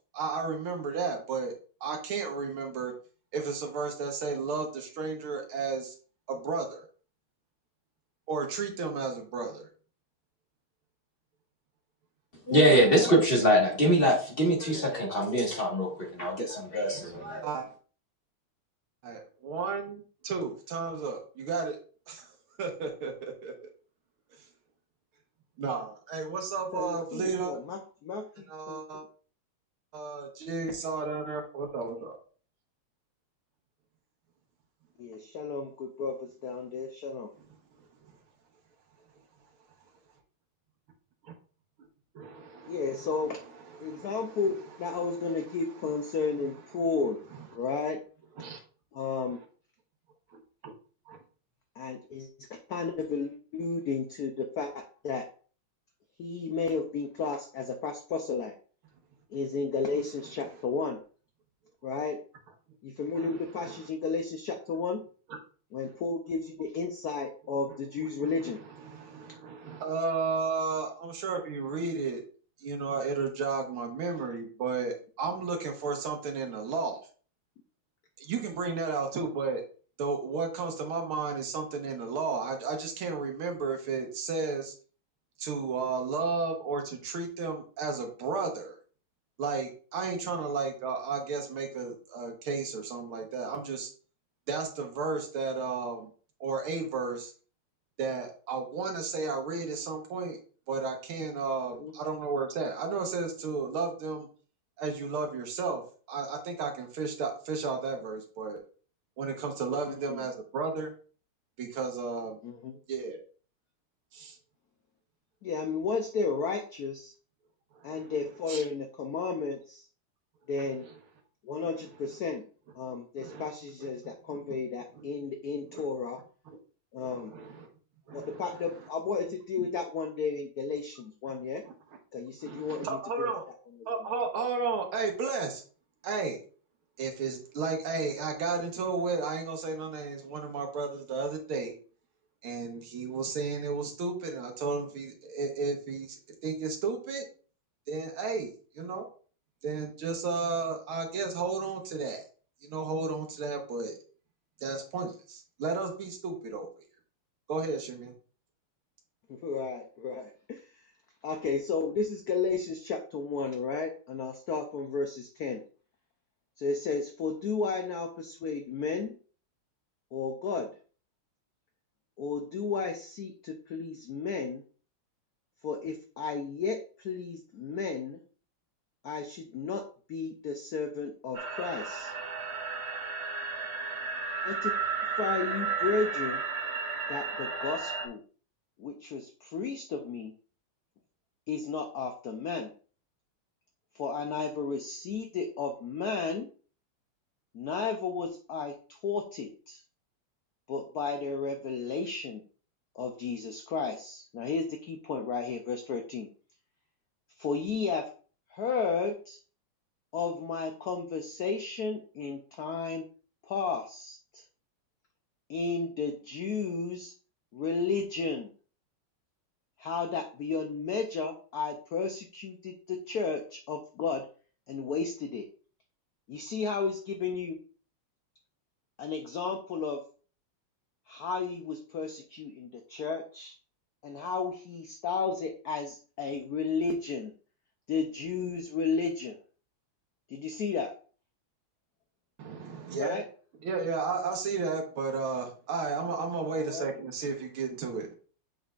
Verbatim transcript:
I, I remember that, but I can't remember if it's a verse that say love the stranger as a brother or treat them as a brother. Yeah, yeah, there's scriptures like that. Give me like, give me two seconds. I'm doing something real quick, and I'll get some verses. Uh, all right. One, two, time's up. You got it. Nah. Hey, what's up, uh, Leo? Uh, uh, Jigsaw down there. What's up? What's up? Yeah, shalom, good brothers down there. Shalom. Yeah, so example that I was gonna give concerning Paul, right? Um, and it's kind of alluding to the fact that he may have been classed as a proselyte, is in Galatians chapter one, right? You familiar with the passage in Galatians chapter one when Paul gives you the insight of the Jews' religion? Uh, I'm sure if you read it, you know, it'll jog my memory, but I'm looking for something in the law. You can bring that out too, but the what comes to my mind is something in the law. I, I just can't remember if it says to uh, love or to treat them as a brother. Like, I ain't trying to, like, uh, I guess make a, a case or something like that. I'm just, that's the verse that, um, or a verse that I want to say I read at some point, but I can't, uh, I don't know where it's at. I know it says to love them as you love yourself. I, I think I can fish that, fish out that verse, but when it comes to loving them as a brother, because, uh, mm-hmm. yeah. Yeah, I mean, once they're righteous and they're following the commandments, then one hundred percent um, there's passages that convey that in in Torah. Um, but the fact that I wanted to deal with that one there in Galatians one, yeah? Because you said you wanted me to hold on. That one. Hold, hold on. Hey, bless. Hey, if it's like, hey, I got into it with, I ain't going to say no names, one of my brothers the other day. And he was saying it was stupid, and I told him if he if he think it's stupid, then hey, you know, then just uh, I guess hold on to that, you know, hold on to that. But that's pointless. Let us be stupid over here. Go ahead, Shimon. Right, right. Okay, so this is Galatians chapter one, right? And I'll start from verses ten. So it says, "For do I now persuade men or God? Or do I seek to please men? For if I yet pleased men, I should not be the servant of Christ. Notify you, brethren, that the gospel which was preached of me is not after man. For I neither received it of man, neither was I taught it, but by the revelation of Jesus Christ." Now here's the key point right here, verse thirteen. "For ye have heard of my conversation in time past in the Jews' religion, how that beyond measure I persecuted the church of God and wasted it." You see how he's giving you an example of how he was persecuting the church and how he styles it as a religion, the Jews' religion. Did you see that? Yeah, right? yeah, yeah. I, I see that, but uh, all right, I'm, I'm gonna wait a second and see if you get into it.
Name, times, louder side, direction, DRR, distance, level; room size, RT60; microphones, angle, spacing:
voice 1, 0.1-1.5 1.8-2.9 3.3-5.9 6.3-6.9 8.3-9.7 16.0-16.1 16.9-17.7 19.0-21.8 22.1-22.3 22.6-23.7 25.6-27.5 28.5-29.0 29.9-32.2 41.2-41.3 42.2-43.1 43.7-44.4 48.4-48.6 51.1-51.2 63.1-63.4 63.6-63.7 68.0-68.3 68.9-72.2 72.6-77.0 78.2-79.6 80.0-84.7 85.4-88.8 89.4-93.9 94.5-96.1 96.4-97.3 98.0-100.4 100.7-104.3 104.8-108.6 109.2-110.9 111.6-112.4 112.9-113.2 114.1-114.4 117.8-118.1 118.5-118.7 123.2-123.5 123.8-124.4 124.9-125.1 125.7-125.8 126.5-126.6 127.0-127.7 128.1-128.5 129.6-129.7 132.4-133.4 133.9-135.6 136.0-136.4 137.0-141.7 142.4-147.2 147.9-149.1 149.6-152.2 152.6-154.0 154.6-156.7 157.5-158.1 242.4-243.2 243.6-248.1, right 4 dB, 75° right, 4 dB, 2.0 m, -33 dB
voice 2, 12.5-17.5, equal, 30° left, -2 dB, 1.6 m, -24 dB
voice 3, 26.7-29.1 35.0-37.3 42.7-43.4 43.8-47.2 47.5-48.0 48.9-49.4 51.8-55.3 56.2-58.6 59.3-61.0 61.8-62.2 62.8-65.0 65.7-68.6 101.8-101.9 109.9-110.2 112.4-112.8 115.4-117.1 117.8-119.8 120.5-120.9 121.4-122.4 122.7-126.2 126.9-127.3 128.1-131.6 132.1-133.4 159.3-160.6 161.2-165.6 166.6-169.2 170.1-170.7 172.2-174.6 175.6-178.2 179.0-182.1 184.4-184.7 185.2-186.4 187.1-188.2 188.8-190.3 191.5-192.7 193.9-196.5 197.5-199.8 200.7-202.4 203.0-206.3 207.4-208.1 208.5-209.4 210.1-213.0 213.4-214.4 215.5-217.1 217.5-218.5 219.8-224.2 224.7-225.5 226.3-227.6 229.0-230.0 231.1-233.5 234.0-237.3 237.9-239.4 240.3-240.9 242.9-243.2 246.6-246.9, left 5 dB, 75° left, 5 dB, 0.9 m, -33 dB
sound 1, 181.3-188.1, right 5 dB, 60° right, 0.7 m, -33 dB
6.9 x 5.6 x 2.5 m, 0.40 s
omnidirectional pair, 2.4 m